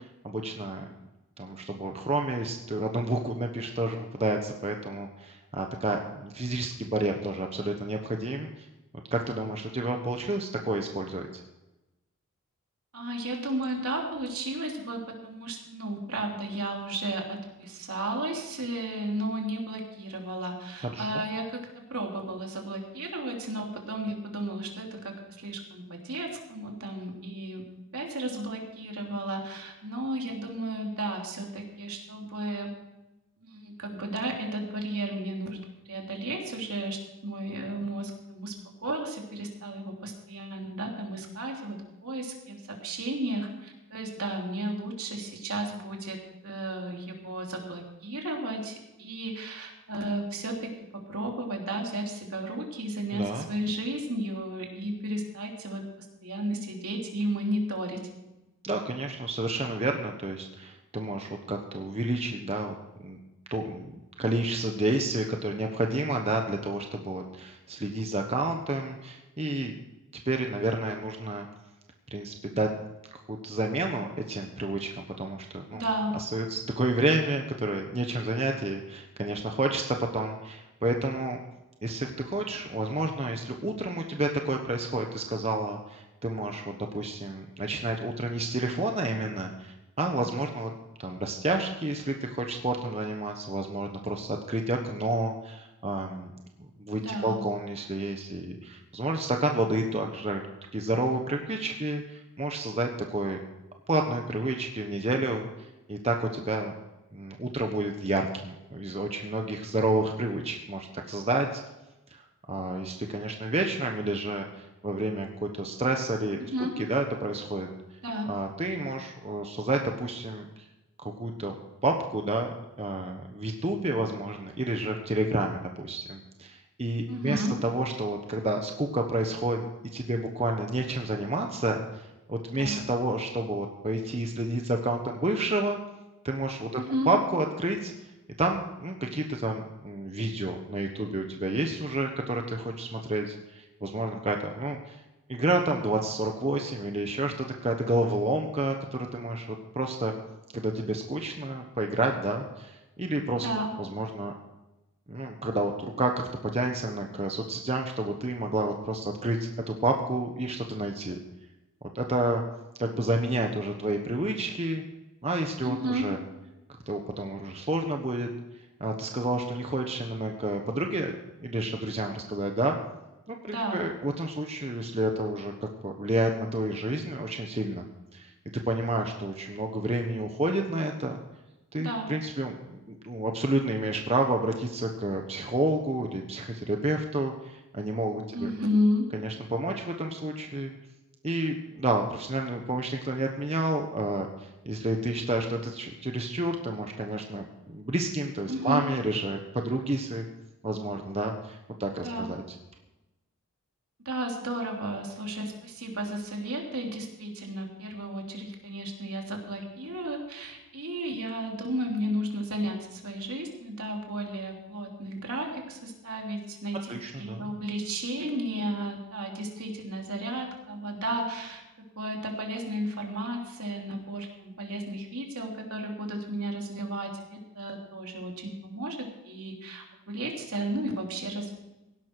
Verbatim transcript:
Обычно там, чтобы в хроме, если ты одну букву напишешь, тоже попадается, поэтому а, такая физический барьер тоже абсолютно необходим. Вот как ты думаешь, у тебя получилось такое использовать? А, я думаю, да, получилось бы, потому что, ну, правда, я уже отписалась, э, но не блокировала. Хорошо. А, я как-то пробовала заблокировать, но потом я подумала, что это как-то слишком по-детскому там, и опять разблокировала. Но я думаю, да, все таки чтобы М, как бы, да, этот барьер мне нужно преодолеть уже, чтобы мой, э, мозг там успокоился, перестал его постоянно, да, там искать вот в поиске, в сообщениях. То есть, да, мне лучше сейчас будет, э, его заблокировать и, все таки попробовать, да, взять себя в руки и заняться Да. своей жизнью, и перестать вот постоянно сидеть и мониторить. Да, конечно, совершенно верно. То есть ты можешь вот как-то увеличить, да, вот, м, то м, количество действий, которое необходимо, да, для того, чтобы вот следить за аккаунтом. И теперь, наверное, нужно, в принципе, дать какую-то замену этим привычкам, потому что, ну, Да. остается такое время, которое нечем занять, и, конечно, хочется потом. Поэтому, если ты хочешь, возможно, если утром у тебя такое происходит, ты сказала, ты можешь, вот, допустим, начинать утро не с телефона именно, а, возможно, вот там растяжки, если ты хочешь спортом заниматься, возможно, просто открыть окно, ам, выйти в Да. балкон, если есть, и, возможно, стакан воды также. Такие здоровые привычки. Можешь создать такой по одной привычке в неделю, и так у тебя м, утро будет ярким из очень многих здоровых привычек. Можно так создать. А если, конечно, вечером или же во время какой-то стресса или Мгм. скуки, да, это происходит, Да. а, ты можешь э, создать, допустим, какую-то папку, да, а, в Ютубе, возможно, или же в Телеграме, допустим. И Мгм. вместо того, что вот когда скука происходит и тебе буквально нечем заниматься, вот вместо Так. того, чтобы вот пойти и следить за аккаунтом бывшего, ты можешь вот эту Мгм. папку открыть, и там, ну, какие-то там м, видео на "Ютубе" у тебя есть уже, которые ты хочешь смотреть. Возможно, какая-то, ну, игра там двадцать сорок восемь или еще что-то, какая-то головоломка, которую ты можешь вот просто, когда тебе скучно, поиграть, да. Или просто, Да. возможно, ну, когда вот рука как-то потянется именно к соцсетям, чтобы ты могла вот просто открыть эту папку и что-то найти. Вот это как бы заменяет уже твои привычки. А если вот Мгм. уже как-то потом уже сложно будет, а, ты сказала, что не хочешь именно к подруге или же друзьям рассказать, да? Ну, в Да. принципе, в этом случае, если это уже как бы влияет на твою жизнь очень сильно, и ты понимаешь, что очень много времени уходит на это, ты, в Да. принципе, м, ну, абсолютно имеешь право обратиться к психологу или психотерапевту. Они могут тебе, Мгм. конечно, помочь в этом случае. И да, профессиональную помощь никто не отменял. а, Если ты считаешь, что это чу- чересчур, ты можешь, конечно, близким, то есть Мгм. маме или же подруге своей, возможно, да, вот так Да. рассказать. Да, здорово. Слушай, спасибо за советы. Действительно, в первую очередь, конечно, я заблокирую. И я думаю, мне нужно заняться своей жизнью, да, более плотный график составить, найти Отлично, да. какие-то увлечения. Да, действительно, зарядка, вода, какая-то полезная информация, набор там полезных видео, которые будут меня развивать. Это тоже очень поможет и отвлечься, ну и вообще развиваться.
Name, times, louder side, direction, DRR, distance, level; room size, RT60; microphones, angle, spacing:
voice 1, 0.2-0.9 1.4-8.5 9.1-11.3 20.8-21.2 53.1-53.5 58.6-62.7 63.0-63.2 63.5-69.7 70.1-71.5 72.1-72.7 73.3-75.8 76.2-81.4 81.8-90.7 91.0-96.3 96.6-100.4 100.7-103.4 103.9-105.5 105.9-106.7 107.1-111.6 112.1-112.2 112.5-116.4 116.8-117.7 118.3-120.5 121.0-121.5 121.8-129.7 129.9-135.8 136.2-136.8 137.1-137.9 138.4-145.0 145.3-150.1 150.5-153.5 153.8-154.3 155.1-159.4 159.7-161.2 161.9-162.4 162.8-164.8 165.2-166.2 166.9-168.3 168.8-172.8 173.3-178.3 178.7-181.2 181.7-188.5 189.1-190.7 191.2-200.2 200.6-202.4 216.9-217.5, right 1 dB, 30° right, 4 dB, 1.1 m, -30 dB
voice 2, 12.9-27.6 27.9-32.7 33.4-35.6 35.9-38.5 38.8-55.8 56.2-58.0 75.7-76.1 97.0-97.4 116.4-116.7 118.0-118.3 127.1-127.5 132.5-132.8 136.8-137.1 153.3-153.7 165.6-166.1 173.5-173.8 181.8-182.1 188.3-189.1 198.5-198.8 202.0-202.3 204.0-221.6 222.0-231.5, right 1 dB, 85° right, 1 dB, 3.2 m, -33 dB
17.0 x 11.5 x 4.7 m, 0.97 s
head